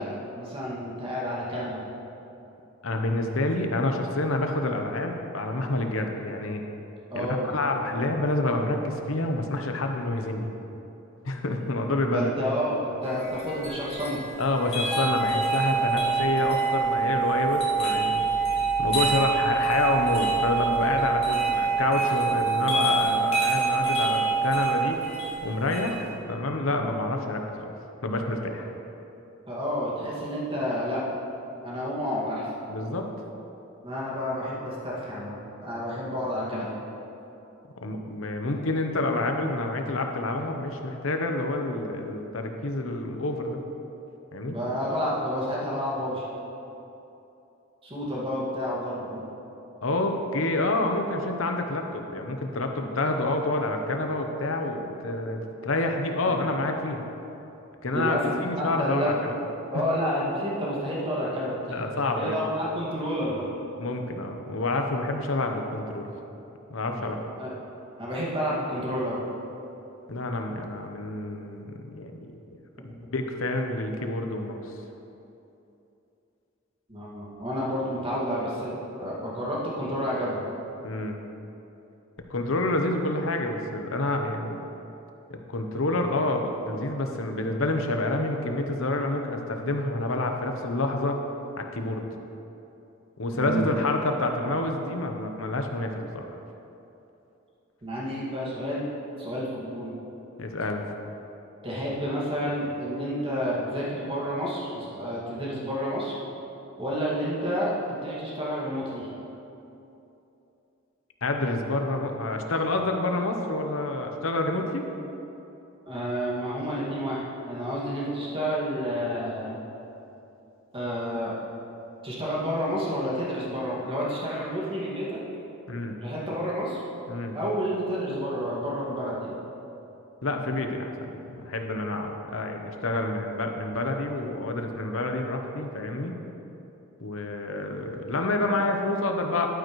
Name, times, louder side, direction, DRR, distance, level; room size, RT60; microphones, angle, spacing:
voice 1, 0.0-1.8 7.1-7.5 12.1-14.2 17.1-17.3 29.5-31.1 31.6-32.5 33.8-35.4 35.6-36.7 44.5-46.3 47.8-49.3 56.3-56.4 57.9-58.3 58.8-59.3 59.7-61.7 62.1-63.5 67.0-67.5 68.0-69.2 76.9-80.5 93.4-93.7 97.8-98.9 99.2-99.9 101.6-106.1 106.8-109.1 115.9-119.6 120.7-121.3 122.0-125.2 126.0-126.8 127.3-129.3, equal, 25° right, -6 dB, 2.0 m, -30 dB
voice 2, 2.8-6.6 7.1-10.5 11.2-12.3 14.4-18.2 18.8-25.0 25.4-27.7 28.0-28.7 32.7-33.1 37.8-43.6 44.3-44.6 49.8-57.0 57.8-59.3 59.7-59.8 61.7-62.4 63.8-66.1 66.7-67.2 70.1-72.2 72.8-74.7 80.8-81.2 82.3-84.6 85.5-91.2 91.7-92.1 93.2-96.3 100.4-100.8 111.2-114.9 125.7-126.0 127.1-127.3 130.2-136.2 137.0-139.5, left 2 dB, 70° left, 4 dB, 0.8 m, -28 dB
sound 1, 13.0-26.1, equal, 30° left, 1.7 m, -34 dB
sound 2, 14.9-24.9, right 5 dB, 5° right, 0.7 m, -25 dB
11.5 x 9.2 x 3.1 m, 2.9 s
head